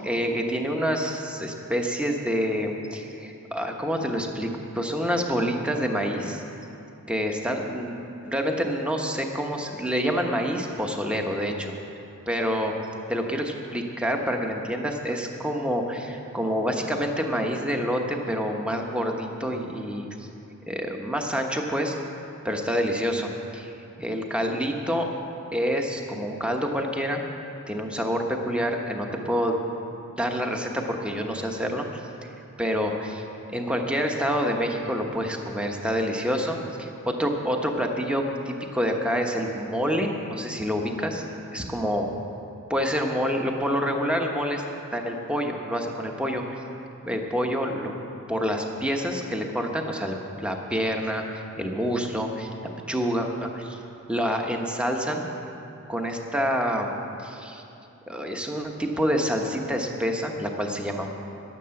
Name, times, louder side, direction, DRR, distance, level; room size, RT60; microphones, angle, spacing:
voice 1, 0.0-6.4 7.1-8.0 8.2-11.7 12.3-12.7 13.1-20.3 20.7-22.0 22.4-25.1 25.5-27.2 27.7-29.6 30.1-32.0 32.6-33.2 33.5-41.3 41.5-42.1 42.7-44.6 44.9-46.4 47.0-47.9 48.3-52.5 52.9-53.8 54.1-55.2 55.9-56.9 57.2-57.6 58.1-61.1, equal, 5° right, 2 dB, 1.1 m, -27 dB
13.0 x 10.5 x 7.7 m, 2.8 s
head